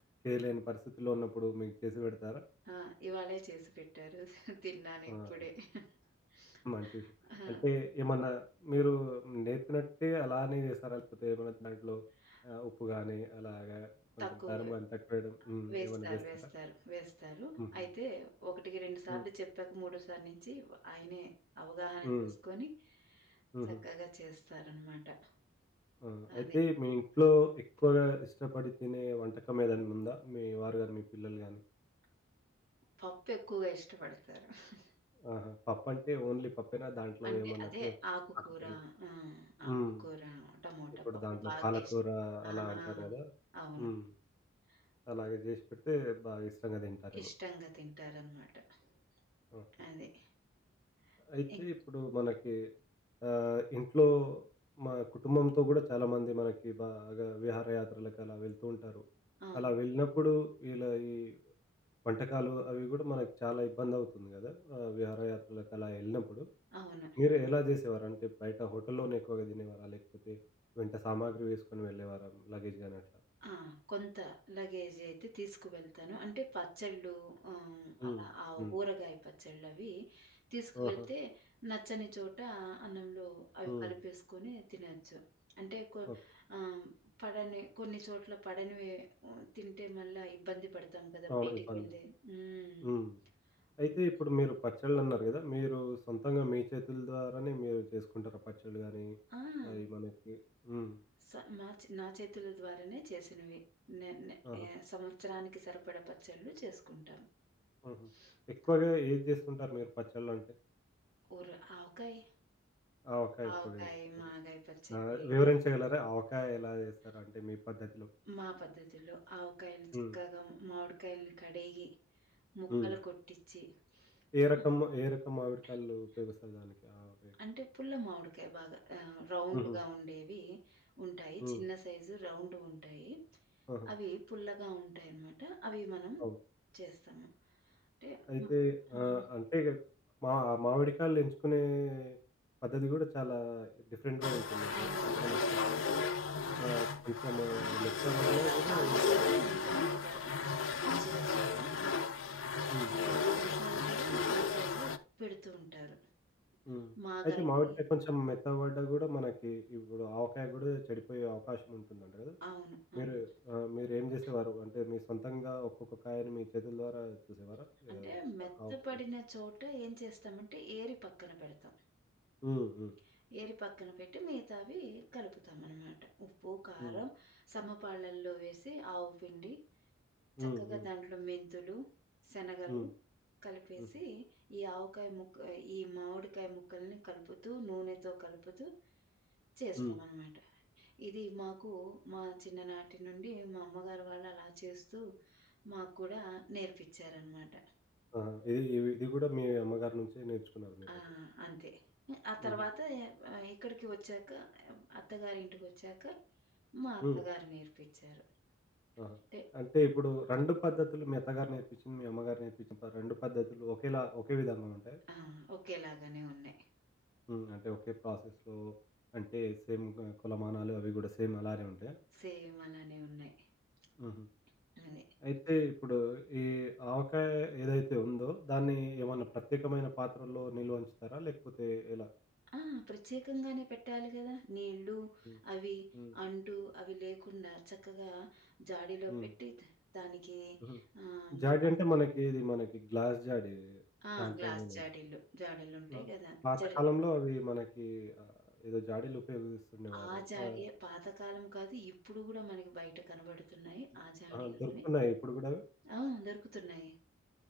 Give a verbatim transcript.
చేయలేని పరిస్థితిలో ఉన్నప్పుడు మీకు చేసి పెడతారా? ఆ! ఇవాళే చేసి పెట్టారు. తిన్నాను ఆ! ఇప్పుడే. మంచిది. ఆ! అంటే ఏమన్నా మీరు నేర్పినట్టే అలానే చేసారా? లేకపోతే ఏమైనా దాంట్లో ఆహ్, ఉప్పు గాని అలాగా కొంచెం కారం తక్కువ గాని తక్కువేయడం హ్మ్. ఏమన్నా వేస్తారు. చేస్తారా? వేస్తారు. వేస్తారు. హుహు. అయితే ఒకటికి రెండు హ్మ్. సార్లు చెప్పాక మూడోసారి నుంచి ఆయనే అవగాహన హ్మ్. చేసుకొని హుహు. చక్కగా చేస్తారనమాట. ఆ! అది. అయితే మీ ఇంట్లో ఎక్కువగా ఇష్టపడి తినే వంటకం ఏదైనా ఉందా? మీ వారు గాని, మీ పిల్లలు గాని? పప్పు ఎక్కువగా ఇష్టపడతారు. ఆహా! పప్పంటే ఓన్లీ పప్పేనా? దాంట్లో అంటే ఏమన్నా అదే కు ఆకుకూర ఆకుకూరలు ఆ! హ్మ్. ఆకుకూర, టమోటా ఇప్పుడు పప్పు దాంట్లో బాగా పాలకూర ఇష్టం. ఆ! అలా ఆ! అంటారు గదా! అవును. హ్మ్. అలాగే జేసి పెడితే బాగా ఇష్టంగా తింటారేమో. ఇష్టంగా తింటారనమాట. ఆహా! అది. అయితే ఇం ఇప్పుడు మనకి ఆహ్, ఇంట్లో మా కుటుంబంతో గూడా చాలామంది మనకి బాగా విహారయాత్రలకు అలా వెళ్తూ ఉంటారు. అలా అవును. వెళ్ళినప్పుడు ఇలా ఈ వంటకాలు అవి గూడా మనకు చాలా ఇబ్బందవుతుంది గదా! ఆహ్, విహారయాత్రలకు అలా ఎళ్ళినప్పుడు. అవును. మీరు ఎలా జేసేవారు? అంటే బయట హోటల్‌లోనే ఎక్కువగా తినేవారా? లేకపోతే వెంట సామాగ్రి వేసుకొని వెళ్ళేవారా? లగేజ్ గాని అట్లా? ఆ! కొంత లగేజ్ అయితే తీసుకువెళ్తాను. అంటే పచ్చళ్ళు ఆహ్, హ్మ్. అలా ఆ హ్మ్. ఊరగాయ పచ్చళ్ళవి ఆహా! తీసుకువెళ్తే నచ్చని చోట అన్నంలో అవి హ్మ్. కలిపేసుకొని తినొచ్చు. అంటే కొ ఓకే. ఆహ్, పడని కొన్ని చోట్ల పడనివి హ్మ్, తింటే మళ్ళా ఇబ్బంది పడతాం కదా! అవును. బయటికి ఇబ్బంది. వెళ్ళి. హ్మ్. హ్మ్. అయితే ఇప్పుడు మీరు పచ్చళ్ళన్నారు గదా! మీరు సొంతంగా మీ చేతుల ద్వారానే మీరు చేసుకుంటారా పచ్చళ్ళు గాని, ఆ! అయి మనకి హ్మ్. స మా చే నా చేతుల ద్వారానే చేసినవి. నె నె ఆహా! ఆహ్, సంవత్సరానికి సరిపడా పచ్చళ్ళు చేసుకుంటాం. హుహు. ఎక్కువగా ఏది జేస్తుంటారు మీరు పచ్చళ్ళంటే? ఊర ఆవకాయ, ఆవకాయ ఎక్కువగా ఆవకాయ, జేస్తుంటారు. మాగాయ ఆహ్, పచ్చడి. వివరించగలరా? ఆవకాయ ఎలా జేస్తారు? అంటే మీ పద్ధతిలో? మా పద్ధతిలో ఆవకాయలు హ్మ్. చక్కగా మామిడికాయలని కడిగి, హ్మ్. ముక్కలు కొట్టిచ్చి ఏ రకం ఏ రకం మామిడికాయలు ఉపయోగిస్తారు దానికి ఆవకాయకి? అంటే పుల్ల మామిడికాయ బాగా ఆహ్, హుహు. రౌండ్‌గా ఉండేవి ఉంటాయి. హ్మ్. చిన్న సైజు రౌండుగుంటాయి. ఆహా! అవి పుల్లగా ఉంటాయన్నమాట. అవి మనం అవును. చేస్తాము. అంటే హ్మ్. అయితే ఆహ్, హ్మ్. అంటే మా మామిడికాయలు ఎంచుకునే పద్ధతి గూడా చాలా డిఫరెంట్‌గా ఉంటుంది గదా! మనకి ఆహ్, కొంచెము మెత్తగున్నా గూడా ఎంచుకోవాలి. హ్మ్. పెడుతూ ఉంటారు. హ్మ్. అయితే మాగాయిని మామిడికాయ కొంచెం మెత్తగా పడ్డా గూడా మనకి ఇప్పుడు ఆవకాయ గూడా చెడిపోయే అవకాశం ఉంటుందంట గదా! అవును. మీరు అవును. ఆహ్, మీరేం జేసేవారు? అంటే మీ సొంతంగా ఒక్కొక్క కాయని మీ చేతుల ద్వారా చూసేవారా? అంటే ఆహ్, ఆవకాయ మెత్తపడిన చోట ఏం చేస్తామంటే ఏరి పక్కన పెడతాం. హ్మ్. హ్మ్. ఏరి పక్కన పెట్టి మిగతావి కలుపుతామనమాట. ఉప్పు, హ్మ్. కారం సమపాళ్ళల్లో వేసి ఆవు పిండి, హ్మ్. చక్కగా హ్మ్. దాంట్లో మెంతులు, శనగలు హ్మ్. హుహు. కలిపేసి ఈ ఆవకాయ ముక్క ఈ మామిడికాయ ముక్కల్ని కలుపుతూ, నూనెతో కలుపుతూ హ్మ్. చేస్తామనమాట. ఇది మాకు మా చిన్ననాటి నుండి మా అమ్మగారు వాళ్ళు అలా చేస్తూ మాకు కూడా నేర్పిచ్చారనమాట. ఆహా! ఇది ఇవి ఇది గూడా మీ అమ్మగారి నుంచే నేర్చుకున్నారు ఆ! మీరైతే. అంతే. ఆ హుహు. తర్వాత ఆహ్, ఇక్కడికి వచ్చాక అత్తగారింటికొచ్చాక మా హ్మ్. అత్తగారు నేర్పిచ్చారు. ఆహా! అంటే అంటే ఇప్పుడు రెండు పద్ధతులు మీ అత్తగారు నేర్పించింది, మీ అమ్మగారు నేర్పించిన ప రెండు పద్ధతులు ఒకేలా ఒకే విధంగా ఉంటాయా? ఆ! ఒకేలాగానే ఉన్నాయి. హ్మ్. అంటే ఒకే ప్రాసెస్‌లో అంటే సేమ్ కొ కొలమానాలు అవి గూడా సేమ్ అలానే ఉంటాయా? సేమ్ అలానే ఉన్నాయి. హుహు. అది. అయితే ఇప్పుడు ఈ ఆవకాయ ఏదైతే ఉందో దాన్ని ఏమన్నా ప్రత్యేకమైన పాత్రల్లో నిల్వ ఉంచుతారా? లేకపోతే ఎలా? ఆ! ప్రత్యేకంగానే పెట్టాలి గదా! నీళ్ళు హ్మ్. అవి హ్మ్. అంటూ అవి లేకుండా చక్కగా జాడీలో హ్మ్. పెట్టి ద దానికి హుహు. ఆహ్, జాడీ అంటే మనకి ఇది మనకి గ్లాస్ జాడీ ఆ! గ్లాస్ దాంట్లోనే జాడీలు. ఆ! జాడీలుంటాయి గదా! పచ్చడి పాతకాలంలో అవి మనకి ఆహ్, ఏదో జాడీలు ఆ ఉపయోగిస్తుండేవారు. ఆ! జాడీయే పాతకాలం కాదు. ఇప్పుడు గూడా మనకి బయట కనబడుతున్నాయి. ఆ ఆ! జాడీలోనే దొరుకుతున్నాయా ఇప్పుడు గూడా అవి? ఆ! దొరుకుతున్నాయి.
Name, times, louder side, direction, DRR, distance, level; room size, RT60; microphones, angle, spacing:
voice 1, 0.2-2.4 5.1-5.4 6.6-7.0 7.5-12.0 12.4-13.9 14.2-16.2 17.6-17.7 19.1-19.2 22.0-22.3 23.5-23.8 26.0-27.5 27.8-31.6 35.2-37.9 38.7-38.8 39.6-40.0 41.0-43.3 43.8-44.1 45.1-45.6 45.9-47.3 49.5-49.6 51.3-52.7 53.2-54.4 54.8-59.0 59.5-61.4 62.0-66.5 67.2-70.0 70.3-70.4 70.8-73.0 78.0-78.3 78.6-78.7 80.8-81.1 83.6-83.9 86.1-86.2 91.3-91.9 92.8-93.2 93.8-99.2 99.6-101.0 104.4-104.7 107.8-108.1 108.7-109.9 110.1-110.4 113.0-113.9 114.9-118.1 119.9-120.2 122.7-122.9 124.3-127.3 129.5-129.8 131.4-131.6 133.7-133.9 136.2-136.4 138.3-139.8 140.2-142.2 142.6-143.7 144.0-145.4 146.6-149.1 150.6-150.7 152.7-152.9 156.7-156.9 157.2-162.4 163.0-165.7 166.0-168.1 168.6-168.7 172.4-172.9 176.8-177.0 180.4-180.8 182.7-182.9 183.8-183.9 189.8-190.0 198.1-200.9 202.4-202.5 207.0-207.2 209.0-209.2 209.5-212.5 212.8-215.0 217.3-218.7 219.1-222.0 224.0-224.3 225.2-230.9 231.1-231.3 231.6-232.1 235.9-236.1 239.1-239.3 240.6-240.8 241.3-243.8 244.2-244.8 245.9-246.1 246.4-248.3 248.6-250.6 254.3-255.6, left 2 dB, 15° left, 2 dB, 1.0 m, -36 dB
voice 2, 2.6-5.8 6.3-7.0 7.3-7.6 12.2-12.4 14.2-14.7 15.7-22.1 22.4-23.3 23.8-25.3 26.3-26.6 33.0-34.9 37.2-39.7 40.0-41.0 41.3-41.9 42.4-43.2 43.5-43.9 47.1-48.8 49.8-50.3 51.1-51.2 51.5-51.6 59.4-59.7 66.7-67.1 73.4-81.3 81.6-85.2 85.6-86.9 87.2-92.9 93.9-94.0 99.3-99.8 101.3-103.6 103.9-107.3 108.1-108.3 111.3-112.3 113.4-115.3 118.3-121.9 122.5-123.7 123.9-124.1 124.5-124.6 125.6-125.7 127.4-133.2 133.9-136.2 136.7-137.3 138.0-138.5 138.9-139.2 144.7-145.6 146.3-146.7 148.3-151.7 153.0-156.0 157.0-157.4 162.4-163.2 167.9-171.7 173.3-179.6 180.4-181.9 182.3-182.9 183.4-184.2 184.5-188.7 189.6-190.5 190.8-197.5 200.9-201.8 202.1-206.1 206.7-208.2 209.3-209.4 215.1-216.5 222.1-223.3 224.8-225.0 232.5-235.8 236.1-241.4 244.0-246.8 249.9-254.9 255.8-256.9, right 2 dB, 50° right, -1 dB, 2.9 m, -45 dB
sound 1, 144.2-155.0, left 5 dB, 90° left, 0.7 m, -34 dB
11.5 x 4.9 x 3.8 m, 0.34 s
head